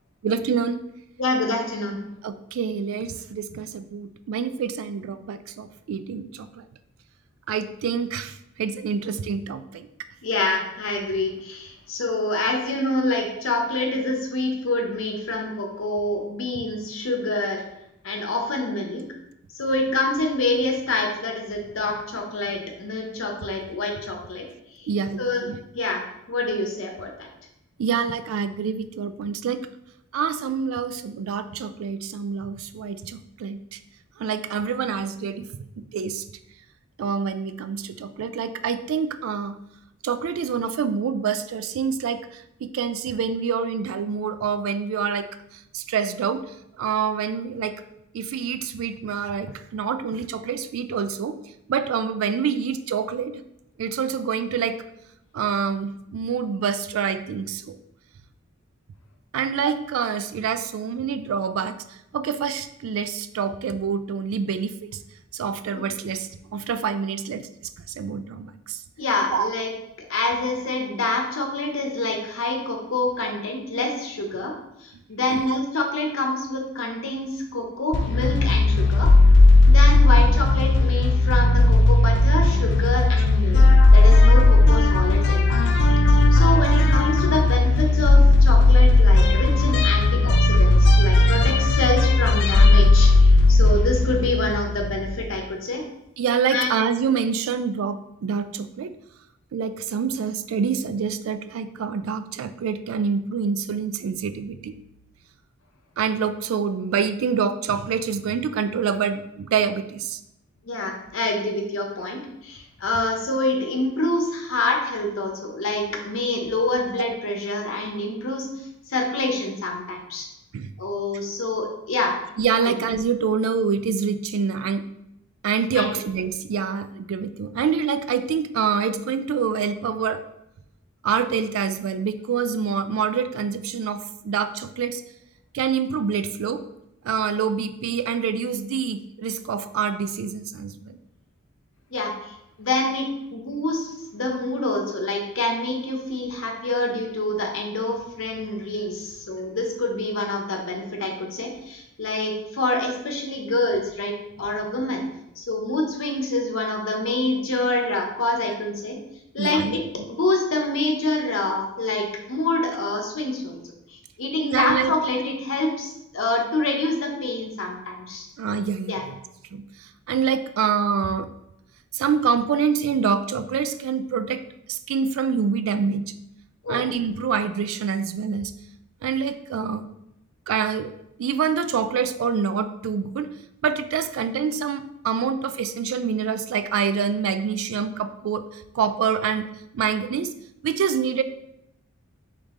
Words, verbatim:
Good afternoon. Yeah, good afternoon. Okay, let's discuss about benefits and drawbacks of eating chocolate. I think it's an interesting topic. Yeah, I agree. So, as you know, like chocolate is a sweet food made from cocoa, beans, sugar, and often milk. So, it comes in various types that is, like dark chocolate, milk chocolate, white chocolate. Yeah, So, yeah, what do you say about that? yeah, like I agree with your points. Like, ah, some loves dark chocolate, some loves white chocolate. Like everyone has their different taste uh, when it comes to chocolate. Like I think uh, chocolate is one of a mood buster. Things like we can see when we are in dull mood or when we are like stressed out. Uh, when like if we eat sweet, uh, like not only chocolate, sweet also. But um, when we eat chocolate, it's also going to like um, mood buster. I think so. And like uh, it has so many drawbacks. Okay, first let's talk about only benefits. So afterwards, let's after five minutes, let's discuss about drawbacks. Yeah, like as I said, dark chocolate is like high cocoa content, less sugar. Then milk chocolate comes with contains cocoa, milk, and sugar. Then white chocolate made from the cocoa butter, sugar, and milk. That is no cocoa solids in that. So when it comes to the benefits of chocolate, like rich in antioxidants, like protects cells from damage. So this could be one of the benefit I could say. Yeah, like And as you mentioned, dark, dark chocolate. Like some su- studies suggest that like uh, dark chocolate can improve insulin sensitivity. And look, so by eating dark chocolates, it's going to control our diabetes. yeah, I agree with your point. Uh, so it improves heart health also, like may lower blood pressure and improves circulation sometimes. Oh, so yeah, Yeah, like as you told now, it is rich in an- antioxidants. antioxidants. Yeah, I agree with you. And you like, I think uh, it's going to help our heart health as well because mo- moderate consumption of dark chocolates can improve blood flow, uh, low B P, and reduce the risk of heart diseases as well. Yeah, then it boosts the mood also, like can make you feel happier due to the endorphin release. So this could be one of the benefit I could say, like for especially girls, right, or a woman. So mood swings is one of the major uh, cause I can say, like Yeah, it boosts the major uh, like mood uh, swings also. Eating yeah, dark like chocolate, it helps uh, to reduce the pain sometimes. Uh, yeah, yeah, Yeah. that's true. And like uh, some components in dark chocolates can protect skin from U V damage and Oh. improve hydration as well as. And like uh, ki- even though chocolates are not too good, but it does contain some amount of essential minerals like iron, magnesium, copper, copper, and manganese, which is needed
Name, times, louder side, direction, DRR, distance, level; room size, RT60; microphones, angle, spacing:
voice 1, 0.2-0.8 2.2-6.5 7.5-9.9 24.9-25.6 27.8-29.6 30.1-33.8 34.2-35.4 35.9-36.2 37.0-39.6 40.0-45.3 45.7-46.4 46.8-47.8 48.1-51.3 51.7-53.4 53.8-54.8 55.3-57.8 59.3-61.8 62.1-64.9 65.3-67.5 68.0-68.8 69.3-69.5 75.3-75.6 96.2-98.9 99.5-104.7 106.0-110.2 120.5-120.7 122.4-124.8 125.4-130.2 131.0-135.0 135.5-136.6 137.0-141.0 157.9-158.0 159.4-159.8 164.5-164.9 168.4-169.1 169.5-169.6 170.1-171.3 171.9-174.4 174.7-176.0 176.7-178.5 179.0-179.8 180.5-180.9 181.2-183.3 183.6-189.5 189.7-190.3 190.6-191.2, right 6 dB, 85° right, 11 dB, 0.3 m, -26 dB
voice 2, 1.2-2.0 10.2-17.6 18.0-19.0 19.5-24.4 24.8-24.9 25.2-25.5 25.7-26.0 26.3-27.3 69.0-69.7 70.1-74.5 74.8-79.1 79.7-85.6 85.9-86.0 86.3-95.8 96.5-96.8 110.6-118.5 118.9-120.3 120.8-122.1 122.6-122.7 125.8-125.9 141.9-142.3 142.6-154.1 154.4-155.0 155.4-159.0 159.3-159.8 160.1-163.6 163.9-168.3 168.9-169.0 176.6-176.8, left 2 dB, 75° left, 2 dB, 0.8 m, -26 dB
bass&lead tune, 77.9-95.2, left 2 dB, 60° left, 0.3 m, -16 dB
3.5 x 3.2 x 3.6 m, 0.82 s
head